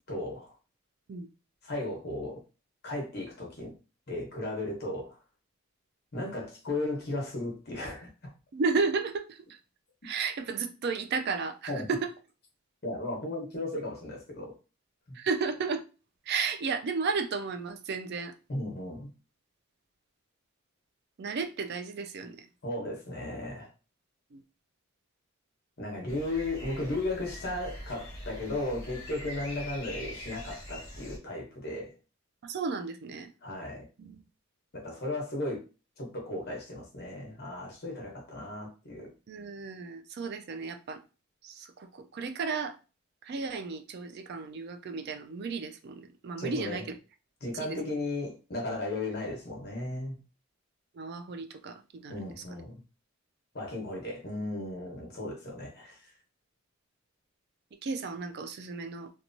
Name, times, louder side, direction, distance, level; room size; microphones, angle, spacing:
voice 1, 0.1-0.5 1.6-2.4 2.8-3.8 4.1-5.2 6.1-8.3 11.7-11.9 12.8-14.6 15.1-15.2 18.5-19.1 22.6-23.7 25.8-31.9 33.4-33.9 34.7-35.6 36.0-39.1 46.4-46.9 47.4-50.2 52.1-52.8 53.5-56.0, left 2 dB, 50° left, 1.0 m, -35 dB
voice 2, 8.5-9.6 10.0-12.1 15.1-15.8 16.3-18.3 21.2-22.5 24.3-24.4 32.4-33.3 34.0-34.2 39.3-41.0 41.4-42.8 43.2-47.0 47.5-47.8 50.9-52.3 57.8-59.1, right 4 dB, 50° right, 0.3 m, -33 dB
sound 1, 26.1-31.2, equal, 20° left, 1.1 m, -43 dB
2.9 x 2.2 x 2.6 m
head